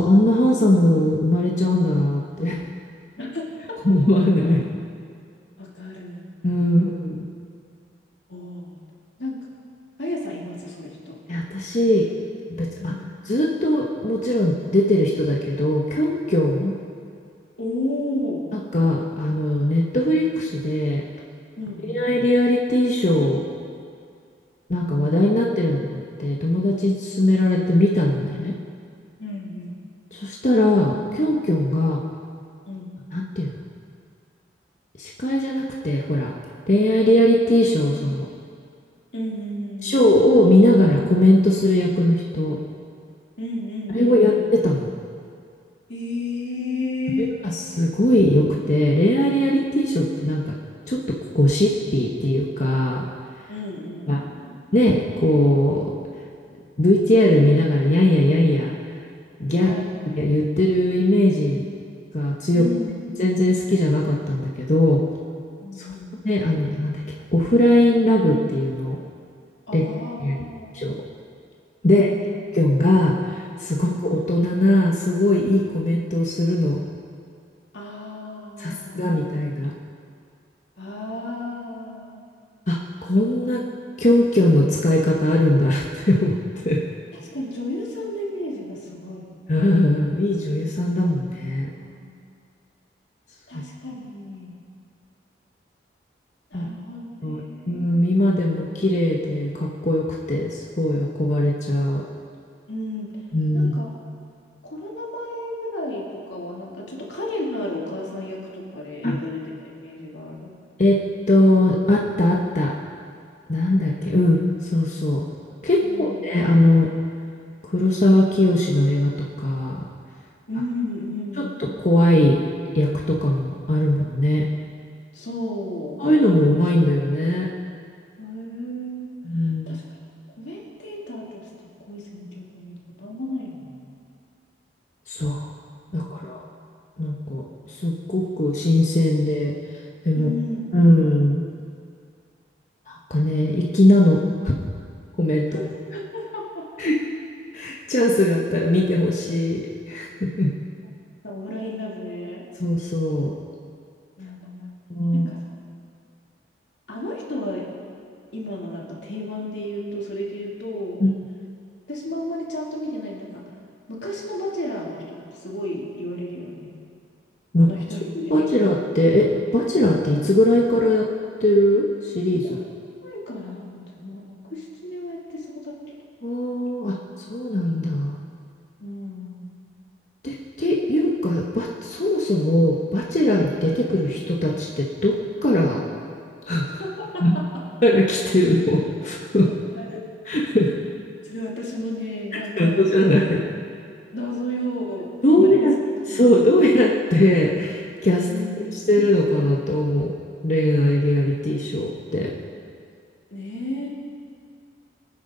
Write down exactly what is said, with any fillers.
あんなハンサム生まれちゃうんだなって思わない。わかる。うん。おなんかあやさんいますそういう人。私別あずっともちろん出てる人だけど、キョンキョンおお。なんかあのネットフリックスでうん。恋愛リアリティショーなんか話題になってるのって友達に勧められて見たのね。うんうんそしたらキョンキョンがうんなんていうの司会じゃなくてほら恋愛リアリティショーそのうんうんショーを見ながらコメントする役の人うんうんあれをやってたの。ええあすごい良くて恋愛リアリティショーってなんかちょっとゴシッピーっていうかうんうんあねこう ブイティーアール 見ながらやんややんやギャーって言ってるイメージが強くて全然好きじゃなかったんだけどそこであのなんだっけオフラインラブっていうのあででキョンがすごく大人なすごいいいコメントをするのあさすがみたいなあああこんなキョンキョンの使い方あるんだって思って確かに女優さんのイメージがすごいうんいい女優さんだもんね。確かになるほどうんねうん今でも綺麗でかっこよくてすごい憧れちゃう。うんなんかうんコロナ前ぐらいとかはなんかちょっと影のあるお母さん役とかであやられてたイメージがあるえっとあったあったなんだっけうんそうそう結構うんねあの黒沢清の映画とかうんうちょっんと怖い役とかもあるもんね。そああいうのもうまいんだよね。うへえうん確かにコメンテーターとして恋する曲見たことあんまないよねそうだからなんかすっごく新鮮ででうもうんんなんかね粋なのコメントチャンスがあったら見てほしい。オフラインラブねそうそなんかう。うなんかん。あの人は今のなんか定番で言うとそれで言うとうん私もあんまりちゃんと見てないなんか昔のバチェラーの人ってすごい言われるよねあの人昔のバチェラーってえバチェラーっていつぐらいからやってるシリーズ前からなんかろく、ななねんはやってそうだけどあーあそうなんだ。うんでっていうかバそもそもバチェラーに出てくる人たちってどっからから来てるの あれそれ私もねなんか謎じゃない。謎よどうやなんかそうどうやってキャスティングしてるのかなと思う恋愛リアリティショーって。ね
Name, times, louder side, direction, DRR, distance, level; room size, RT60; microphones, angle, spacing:
voice 1, 0.0-2.6 3.8-4.7 6.4-7.2 11.3-12.1 12.5-12.9 13.3-16.7 18.7-21.0 21.9-23.5 24.7-28.5 30.1-32.0 33.1-33.5 35.0-36.3 36.7-38.3 39.8-42.6 43.9-44.9 47.2-50.5 50.9-51.0 51.3-53.0 54.1-54.2 54.7-55.9 56.8-58.8 59.4-59.7 60.1-61.6 62.1-62.6 63.2-65.0 65.8-65.9 66.2-67.0 67.3-69.0 69.7-69.8 70.2-70.4 70.7-71.0 71.8-72.1 72.5-73.2 73.6-76.8 78.6-79.7 82.7-82.8 83.0-83.7 84.0-86.3 86.6-86.8 89.5-91.7 93.5-93.6 96.5-96.7 97.2-97.4 97.7-102.0 103.3-103.7 109.0-109.2 110.8-111.0 111.3-112.7 113.5-115.2 115.6-116.9 117.7-119.1 119.4-119.9 121.4-121.5 121.8-122.4 122.7-124.4 126.0-127.5 129.2-129.9 135.1-135.5 135.9-136.4 137.0-137.4 137.8-139.5 140.0-140.3 140.7-141.4 142.9-144.2 144.4-144.5 145.2-145.7 146.8-147.0 147.5-150.5 152.6-153.3 154.9-155.3 161.0-161.1 167.5-167.7 168.1-171.1 171.4-172.5 176.2-177.0 177.3-178.2 180.2-185.2 185.4-185.8 186.5-186.6 187.2-187.4 187.8-189.5 190.3-190.7 192.6-193.4 195.2-195.7 196.1-198.3 198.9-200.1 200.4-202.3, left 1 dB, 40° left, -2 dB, 1.1 m, -19 dB
voice 2, 3.2-4.0 5.6-6.3 6.6-6.9 8.3-8.8 9.2-9.4 10.0-11.2 12.8-13.3 17.6-18.5 21.6-22.1 29.2-29.8 32.7-32.9 39.1-40.2 43.4-44.4 45.9-47.4 53.5-54.5 59.6-60.0 62.5-63.0 65.6-66.2 69.7-70.7 71.9-72.3 77.7-79.5 80.8-82.2 87.1-89.3 91.8-92.3 93.5-94.6 96.5-97.7 102.7-103.2 103.5-103.9 104.6-110.5 115.8-116.3 120.5-121.6 125.1-126.1 128.2-129.1 129.7-129.8 130.4-131.5 131.9-133.8 135.9-136.4 140.1-140.7 145.5-146.7 151.2-152.5 154.2-154.7 155.1-155.4 156.9-157.7 158.3-161.0 161.9-163.4 163.9-166.7 167.6-168.6 172.4-172.7 173.0-175.9 178.8-179.6 186.8-187.4 189.4-190.1 191.2-192.8 194.1-195.7 196.0-196.4 198.2-198.9 203.3-203.9, left 1 dB, 80° left, -3 dB, 2.8 m, -32 dB
24.0 x 9.6 x 3.9 m, 2.3 s
head